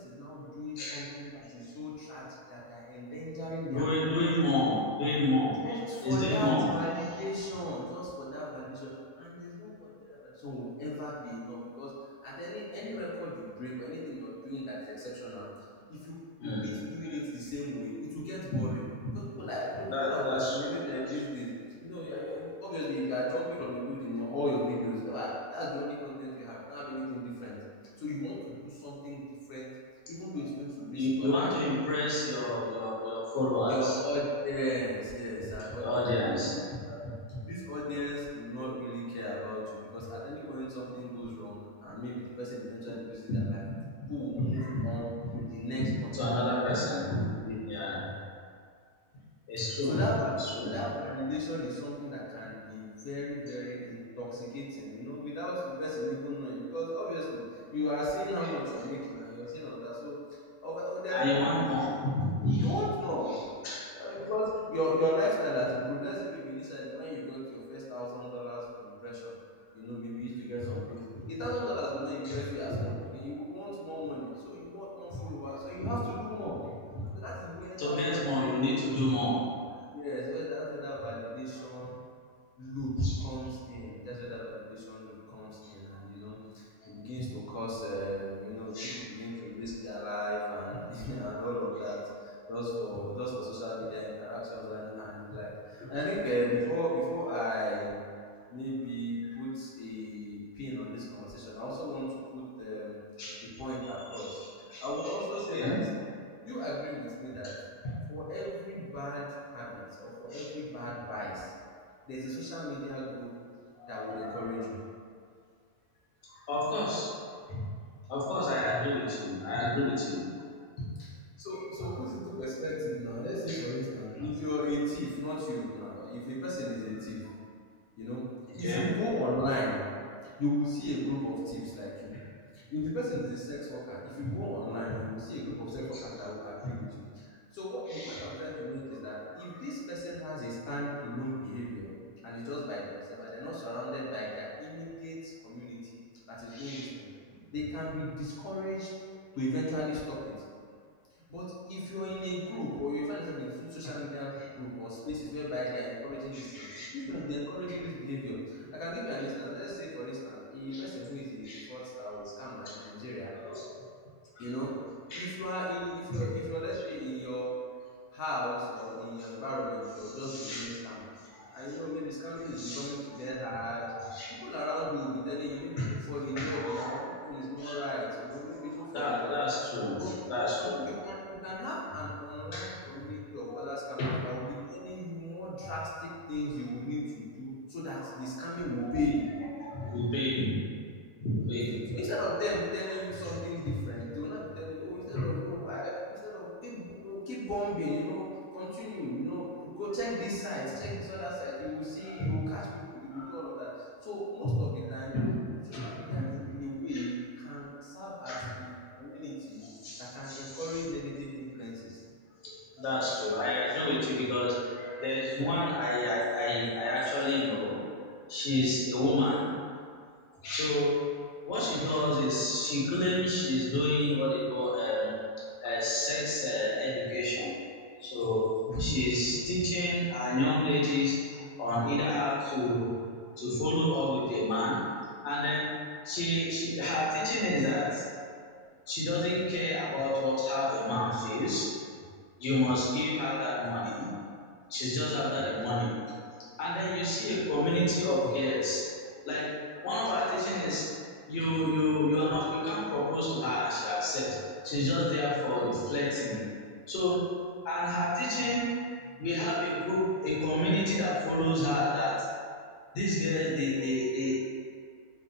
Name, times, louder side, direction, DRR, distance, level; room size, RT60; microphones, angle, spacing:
voice 1, 0.0-4.3 5.6-11.9 12.2-15.5 15.9-18.8 19.1-21.5 21.8-27.6 28.0-29.2 29.5-29.7 30.1-31.5 32.0-32.3 33.7-36.5 36.9-37.0 37.4-43.6 44.1-45.1 45.5-46.8 47.2-47.7 49.6-57.4 57.7-60.2 60.6-61.9 62.6-63.4 63.9-69.4 69.7-76.6 77.2-78.5 78.7-78.8 79.9-82.0 82.6-98.0 98.5-103.0 103.4-105.8 106.4-107.6 108.1-111.5 112.1-113.3 113.9-114.8 121.0-127.3 128.0-128.3 128.6-129.8 130.4-132.1 132.5-141.9 142.2-145.8 146.3-147.1 147.5-148.9 149.3-150.3 151.3-163.3 164.4-164.8 165.1-167.6 168.1-171.0 171.5-173.9 174.3-179.3 179.9-180.1 180.6-189.3 191.9-203.7 204.0-205.1 205.7-209.7 210.0-212.0 228.7-229.0 245.2-245.5, left 1 dB, 80° left, -6 dB, 1.0 m, -36 dB
voice 2, 0.8-1.1 3.6-5.6 6.0-6.7 16.4-16.7 19.9-20.8 30.9-34.0 35.8-36.5 44.6-44.8 46.1-47.2 47.7-48.0 49.5-50.0 50.4-50.7 61.1-62.7 63.6-63.9 71.1-71.3 72.2-72.4 72.7-72.8 73.1-73.3 75.1-75.2 75.8-75.9 76.9-77.1 77.8-79.4 83.0-83.1 88.7-89.0 95.8-95.9 103.2-103.4 103.8-104.3 104.7-104.8 105.3-105.8 107.4-107.5 110.3-110.5 113.8-114.6 116.5-117.1 117.5-117.6 118.1-120.3 123.5-123.6 124.2-124.3 128.6-128.9 136.6-136.7 137.9-138.2 139.4-139.6 146.5-146.9 156.3-156.9 157.7-157.8 160.7-160.8 161.4-161.6 162.7-162.8 163.3-163.8 164.4-164.5 165.1-165.3 166.1-166.2 170.2-170.7 171.3-171.4 172.6-172.9 173.8-174.3 175.8-175.9 176.3-177.2 177.6-177.8 178.6-180.8 182.5-182.7 184.0-184.1 185.6-185.7 188.8-188.9 189.6-190.6 191.2-191.8 193.2-193.3 193.6-193.7 195.1-195.2 202.0-202.3 203.1-203.2 204.4-204.5 205.1-205.4 205.7-206.3 208.3-208.5 209.6-210.8 212.4-217.8 218.3-219.5 220.4-221.1 221.4-225.1 225.6-227.5 228.0-228.5 228.8-233.0 233.4-234.8 235.2-235.7 236.0-238.0 238.9-241.7 242.4-244.1 244.7-245.9 246.6-248.8 249.2-250.9 251.3-254.4 254.6-256.4 256.9-257.2 257.6-258.6 259.2-262.3 262.9-264.4, left 1 dB, 60° left, -6 dB, 0.9 m, -30 dB
2.7 x 2.3 x 2.5 m, 2.1 s
omnidirectional pair, 1.5 m